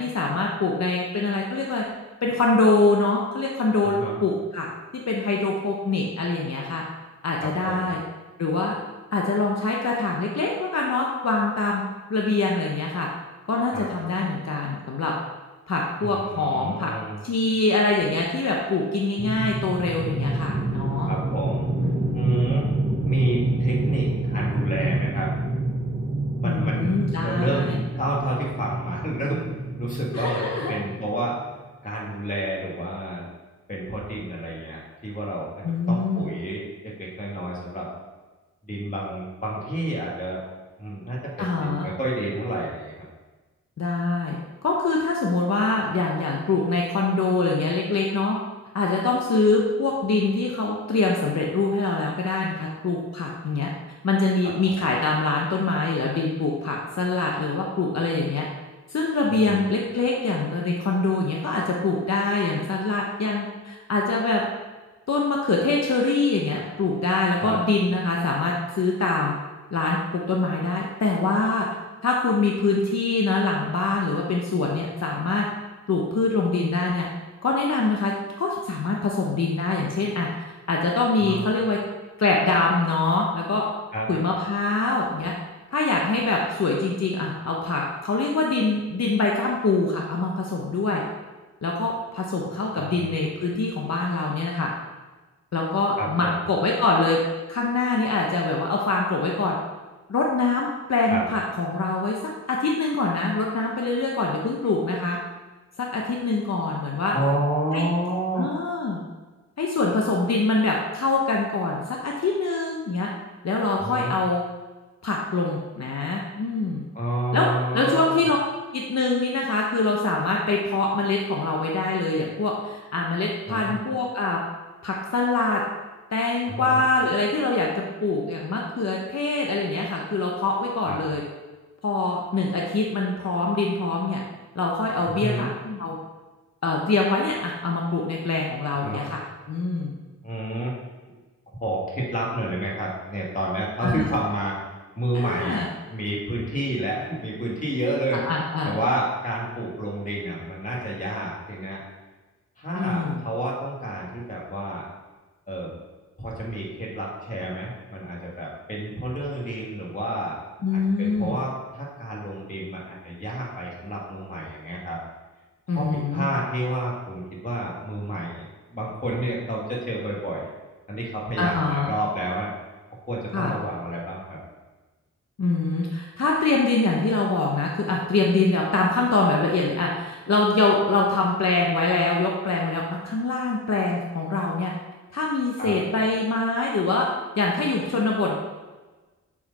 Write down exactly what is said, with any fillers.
ที่สามารถปลูกใน เป็นอะไร เขาเรียกว่า เป็นคอนโดเนาะ เขาเรียกคอนโดอะฮะ ปลูกผักที่เป็น Hydroponic อะไรอย่างเงี้ยค่ะ อาจจคระับไดผม ้ หรือว่าอาจจะลองใช้กระถางเล็ก ๆ แล้วกันเนาะ วางตามระเบียง อะไรอย่างเงี้ยค่ะ ก็น่าจะทครับ ำได้เหมือนกันสำหรับผักพอืวกหอม ผักม ชี อะไรอย่างเงี้ย ที่แบบปลูกกินง่าย ๆ โตเร็ว อย่างเงี้ยค่ะ เนาะ ครับผม อืม อืม มีเทคนิคการดูแลไหมครับ? อมืัน มัน ม ไดเราเริ่ม ้ เท่า เท่าที่ฟังมา เริ่ม รู้สึกว่า มันเป็นเพราะว่าการดูแล หรือว่าเป็นเพราะดิน อะไรเงี้ย ที่ว่าเราอาจอืจะต้องปุ๋ม ยเล็ก ๆ น้อย ๆ สำหรับดินบาง บางที่อาจจะ อืม น่าจะเปอ็ะนฮดินไม่ะ ค่อยดีเท่าไร อย่างงี้ครับ ได้ ก็คือถ้าสมมุติว่า อย่าง อย่างปลูกในคอนโด อะไรอย่างเงี้ย เล็ก ๆ เนาะ อาจจะต้องซื้อพวกดินที่เขาเตรียมสำเร็จรูปให้เราแล้วก็ได้นะคะ ปลูกผัก อย่างเงี้ย มันจะมี มีขครับผม ายตามร้านต้นไม้อยู่แล้ว ดินปลูกผักสลัด หรือว่าปลูกอะไรอย่างเงี้ย ซึ่งระเบอือีฮยงเึ ล็ก ๆ อย่าง เออ ในคอนโด อย่างเงี้ย ก็อาจจะปลูกได้ อย่างสลัด อย่าง อาจจะแบบต้นมะเขือเทศเชอร์รี่ อย่างเงี้ย ปลูกได้ แล้วก็ครับ ดินนะคะสามารถซื้อตามร้านปลูกต้นไม้ได้ แต่ว่าถ้าคุณมีพื้นที่นะหลังบ้าน หรือว่าเป็นสวนเนี่ย สามารถปลูกพืชลงดินได้เนี่ย ก็แนะนำนะคะ ก็สามารถผสมดินได้ อย่างเช่น อะ อาจจะต้องมี เขาเรียกว่า แกลบดำเนาะ แล้วก็ครขัุยมะบ พร้าว อย่างเงี้ย ถ้าอยากให้แบบสวยจริง ๆ อะ เอาผัก เขาเรียกว่าดิน ดินใบก้ามปูค่ะ เอามาผสมด้วย แล้วก็ผสมเข้ากับดินในพื้นที่ของบ้านเราเนี่ยน่ะค่ะ แล้วก็หมักครับผม กลบไว้ก่อนเลย ข้างหน้านี่อาจจะแบบว่าเอาฟางกลบไว้ก่อน รดน้ำแปลงครับ ผักของเราไว้สักอาทิตย์หนึ่งก่อนนะ รดน้ำไปเรื่อย ๆ ก่อน อย่าเพิ่งปลูกนะคะ สักอาทิตย์หนึ่งก่อน เหมือนว่าอ๋ให้ เออ อ ให้ส่วนผสมดินมันแบบเข้ากันก่อนสักอาทิตย์หนึ่ง อย่างเงี้ย แล้วเราอะฮค่อยเอะ าผักลงนะ อืม อ๋แล้ว แล้วช่วงอ ที่เรา นิดหนึ่งนี่นะคะ คือเราสามารถไปเพาะเมล็ดของเราไว้ได้เลย อย่างพวก อ่า เมล็ดอพืันธุ์พวก ม อ่า ผักสลัด แตงอะฮกวา ะ หรืออะไรที่เราอยากจะปลูก อย่างมะเขือเทศ อะไรอย่างเงี้ยค่ะ คือเราเพาะไว้ก่อครับ นเลย พอ หนึ่ง อาทิตย์มันพร้อม ดินพร้อมเนี่ย เราค่อยเอาเบอือี้ยหาที่เรา เอ่อ เตรียมไว้เนี่ย อะ เอามาปลูกในแปลงของเรา อย่างเงี้ยค่ะ อืม อืม ขอเคล็ดลับหน่อยได้ไหมครับ? เนี่ยตอนเนี้ยเท่าที่ฟังมา มืออใหม่อะา มีพื้นที่แล้ว มีพื้นที่เยอะเลย อา ๆ ๆ แต่ว่าการปลูกลงดินอะมันน่าจะยาก ทีเนี้ย ถ้าอืม เขาว่าต้องการที่แบบว่า เอ่อ พอจะมีเคล็ดลับแชร์ไหม? มันอาจจะแบบเป็นเพราะเรื่องดิน หรือว่าอือาจจะเป็นเพราะว่ม า ถ้าการลงดินมันอาจจะยากไปสำหรับมือใหม่ อย่างเงี้ยครับ อืข้อผิดพลาดม ที่ว่าคุณคิดว่ามือใหม่บางคนเนี่ยเขาจะเจอบ่อย ๆ ทั้งที่เขาพยอะายาฮมหลายระ อบแล้วอะ เขาควรจะคต้อ่งระะ วังอะไรบ้างครับ? อืม ถ้าเตรียมดินอย่างที่เราบอกนะ คือ อะ เตรียมดินแบบตามขั้นตอนแบบละเอียดเลย อะ เรา เรา เราทำแปลงไว้แล้ว ยกแปลงไว้แล้ว อะ ข้างล่างแปลงของเราเนี่ย ถ้ามีเศครับ ษใบไม้ หรือว่าอย่างถ้าอยู่ชนบท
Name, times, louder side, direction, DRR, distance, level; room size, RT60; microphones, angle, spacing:
voice 1, 0.0-1.8 2.2-4.7 5.1-6.8 7.2-8.0 8.4-8.8 9.1-11.8 12.1-13.1 13.5-15.1 15.7-16.9 17.2-21.1 21.8-22.0 26.4-27.8 30.1-30.7 35.6-36.3 41.4-41.9 43.8-48.4 48.7-53.7 54.0-58.5 58.9-64.4 65.1-69.3 69.7-71.7 72.0-75.4 75.9-77.1 77.4-80.3 80.7-81.8 82.2-83.7 84.1-85.3 85.7-91.0 91.6-94.7 95.5-97.2 97.5-99.6 100.1-102.2 102.5-105.2 105.8-107.1 107.7-107.9 108.3-109.0 109.6-113.1 113.4-114.4 115.0-116.8 117.3-118.4 118.7-124.4 124.8-125.6 126.1-131.2 131.8-134.2 134.5-136.0 136.6-139.2 139.5-139.9 143.8-144.1 145.1-145.7 148.1-148.7 152.8-153.2 160.6-161.3 165.7-166.3 171.4-171.9 173.3-173.5 175.4-184.7 185.1-187.1 187.4-188.4, left 3 dB, 65° left, 0 dB, 0.8 m, -24 dB
voice 2, 3.8-4.2 7.6-7.9 13.7-13.9 16.0-17.2 21.1-21.7 22.1-22.6 23.0-25.3 26.4-29.5 29.8-31.4 31.8-33.3 33.7-37.9 38.6-40.4 40.8-42.9 54.4-54.8 59.4-59.6 67.4-67.6 81.2-81.4 83.9-84.1 92.9-93.1 96.0-96.4 101.1-101.2 107.1-108.4 113.8-114.1 116.9-118.2 123.5-123.7 126.5-126.8 130.9-131.0 135.2-135.5 138.8-139.0 140.2-140.7 141.6-144.6 145.0-145.6 145.9-148.2 148.6-151.8 152.6-154.8 155.5-155.7 156.2-160.4 160.7-165.0 165.8-170.5 170.9-172.5 173.1-174.4 185.6-185.7, right 1 dB, 25° left, -3 dB, 1.9 m, -29 dB
sound 1, 19.2-31.4, right 2 dB, 25° right, 0.8 m, -27 dB
7.1 x 4.9 x 5.3 m, 1.2 s
wide cardioid pair, 145°, 29 cm